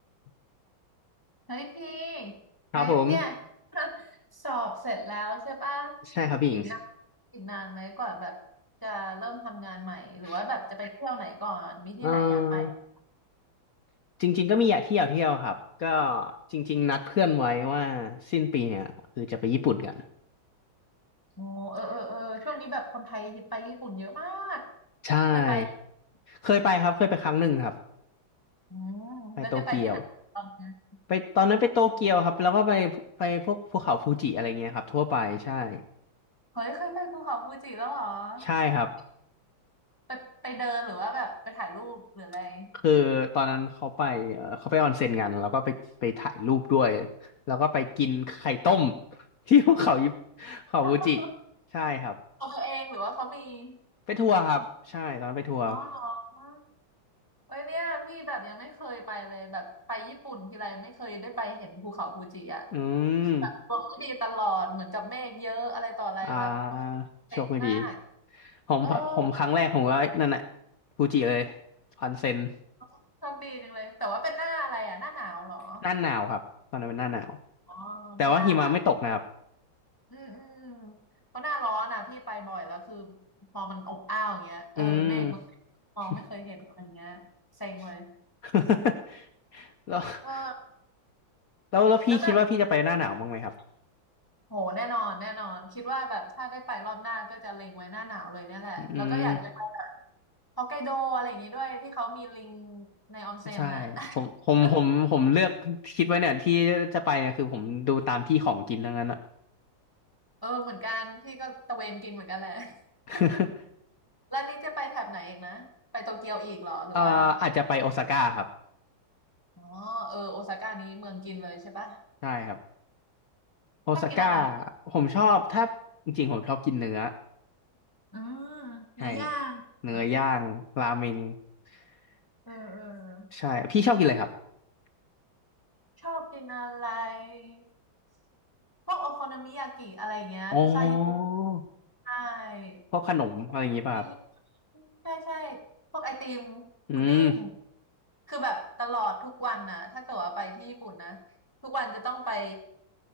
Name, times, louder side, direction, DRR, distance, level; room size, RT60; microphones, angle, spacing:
voice 1, 1.5-2.4 2.7-3.3 3.7-6.0 6.5-6.8 7.3-8.4 8.8-12.6 21.4-24.7 25.3-25.7 28.7-30.0 30.3-30.8 36.5-38.5 40.1-42.7 50.8-51.3 52.4-53.8 55.7-56.6 57.5-62.7 63.4-66.8 67.3-68.0 68.8-69.3 72.9-75.9 77.7-78.8 80.1-81.0 81.3-83.2 83.5-85.4 86.0-87.2 87.6-88.1 90.2-90.5 92.1-92.3 94.5-99.9 100.6-104.1 104.6-104.8 110.4-112.7 113.1-113.4 114.3-115.7 115.9-117.4 119.6-122.0 123.9-124.5 128.1-129.6 129.9-130.1 132.5-133.3 136.0-137.6 138.9-141.0 141.4-141.5 142.1-142.8 143.9-144.1 144.7-145.6 145.9-146.7 147.0-147.5 148.3-151.2 151.6-152.5, right 1 dB, 10° left, 4 dB, 1.8 m, -35 dB
voice 2, 2.7-3.2 6.2-6.6 10.2-10.3 12.0-12.7 14.2-19.9 25.0-25.7 26.3-27.7 29.4-30.0 31.1-35.8 38.4-38.9 42.8-45.7 46.0-47.1 47.5-48.9 49.5-50.1 50.4-51.2 51.7-52.2 54.1-55.8 62.7-63.5 66.3-67.8 68.4-70.4 71.0-71.6 72.0-72.5 75.8-76.4 76.7-77.4 78.2-79.2 84.8-85.3 88.4-89.3 89.5-90.4 91.7-93.5 98.8-99.4 103.5-109.2 113.1-113.5 116.9-118.5 122.2-122.6 123.9-124.6 124.9-125.7 126.1-127.1 129.0-129.3 129.8-131.3 133.3-134.3 140.5-141.6 142.9-144.1 146.9-147.3, left 6 dB, 55° left, 10 dB, 1.1 m, -26 dB
20.0 x 9.3 x 7.1 m, 0.73 s
omnidirectional pair, 2.2 m